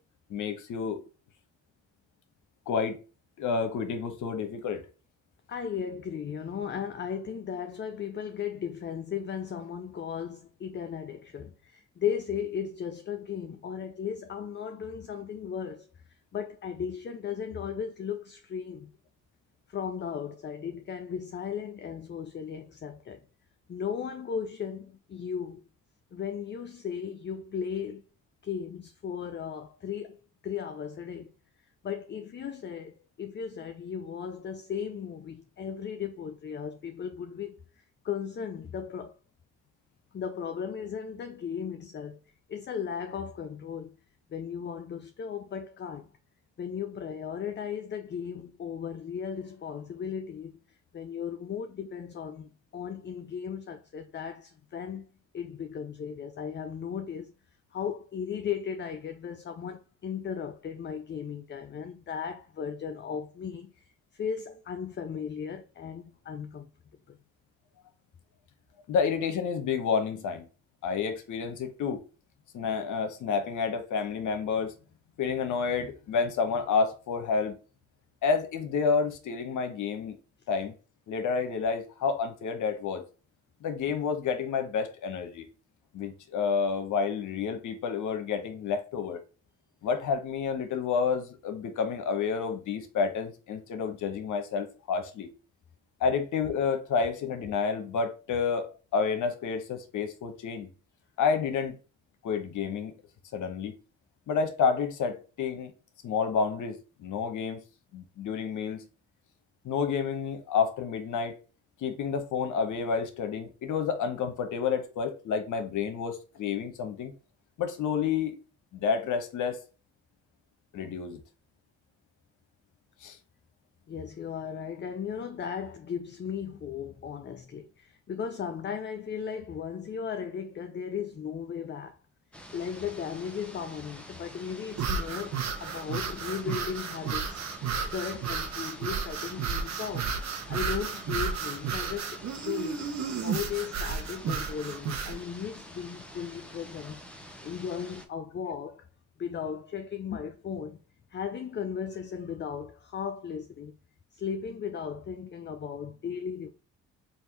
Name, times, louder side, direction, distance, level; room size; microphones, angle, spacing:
voice 1, 0.3-1.0 2.7-3.0 3.4-4.8 68.9-70.5 70.8-72.0 72.5-74.7 75.2-77.6 78.2-80.2 80.5-80.7 81.1-83.0 83.6-85.5 85.9-89.2 89.8-95.3 96.0-100.7 101.2-101.8 102.2-102.9 103.3-103.7 104.3-105.7 106.0-107.6 107.9-108.9 109.6-111.3 111.8-117.1 117.6-118.4 118.7-119.6 120.7-121.2 123.0-123.2, left 5 dB, 70° left, 0.9 m, -29 dB
voice 2, 5.5-15.9 16.3-18.9 19.7-23.3 23.7-25.7 26.1-28.0 28.4-30.2 30.4-31.3 31.8-39.2 40.1-42.2 42.5-43.9 44.3-46.1 46.6-50.6 50.9-55.1 55.3-57.3 57.7-63.8 64.1-66.7 67.1-67.2 123.9-132.0 132.5-140.1 140.5-142.9 143.2-147.0 147.4-148.9 149.2-150.8 151.1-153.7 154.1-156.5, left 7 dB, 35° left, 0.5 m, -36 dB
sound 1, 132.3-148.1, equal, 5° left, 1.0 m, -48 dB
sound 2, 134.7-145.2, right 6 dB, 60° right, 0.9 m, -33 dB
3.4 x 2.6 x 4.4 m
supercardioid pair, 55°, 32 cm